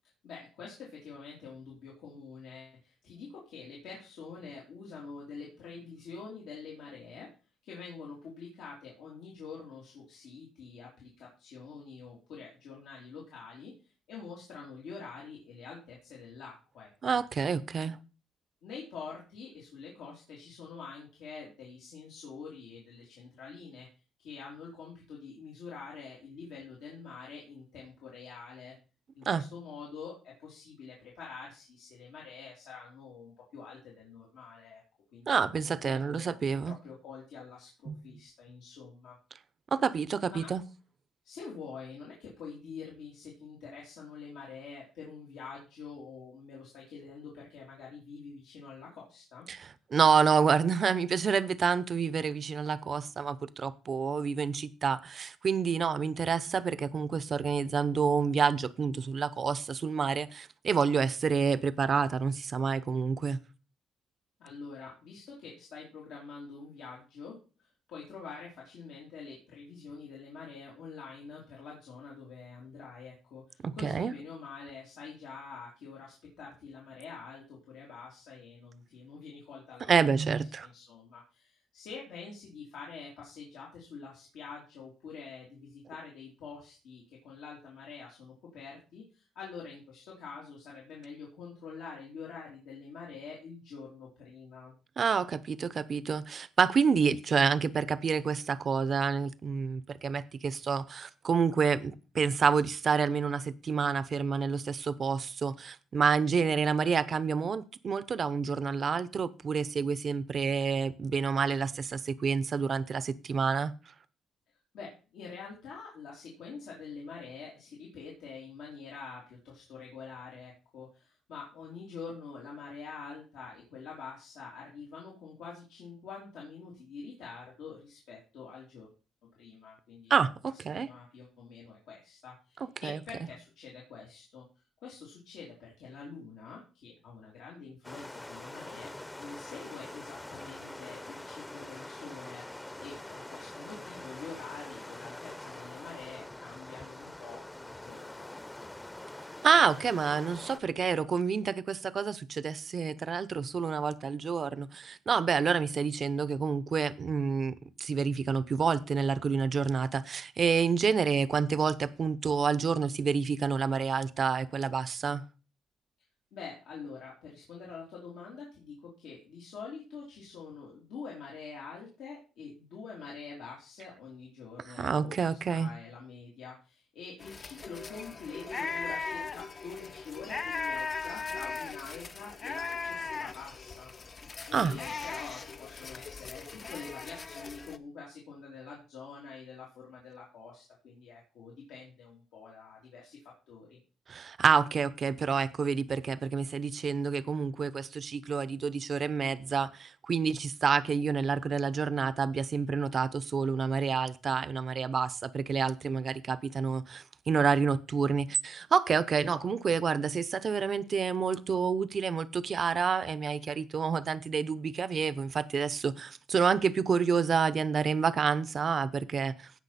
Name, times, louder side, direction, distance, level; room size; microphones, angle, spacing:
voice 1, 0.2-7.3 7.6-17.2 17.8-17.9 18.6-23.9 24.2-28.8 29.2-34.8 35.1-36.4 36.7-39.2 40.4-40.5 41.2-49.5 64.4-79.9 80.6-94.7 114.7-128.9 129.4-130.2 130.7-134.4 134.8-138.9 139.2-142.4 142.8-148.4 166.3-183.9 184.5-193.8 209.2-209.7, left 5 dB, 85° left, 3.6 m, -46 dB
voice 2, 17.0-18.0 29.3-29.4 35.3-36.8 37.9-38.0 39.7-40.6 49.5-63.4 73.6-74.1 79.9-80.7 95.0-113.7 130.1-130.9 132.8-133.0 149.4-165.2 174.8-175.7 184.5-184.7 194.1-219.5, right 6 dB, 50° right, 0.8 m, -28 dB
sound 1, 137.8-150.6, left 1 dB, 15° left, 0.9 m, -45 dB
sound 2, 177.2-187.8, left 5 dB, 40° left, 0.9 m, -38 dB
16.5 x 5.9 x 4.3 m
cardioid pair, 90°, 0 cm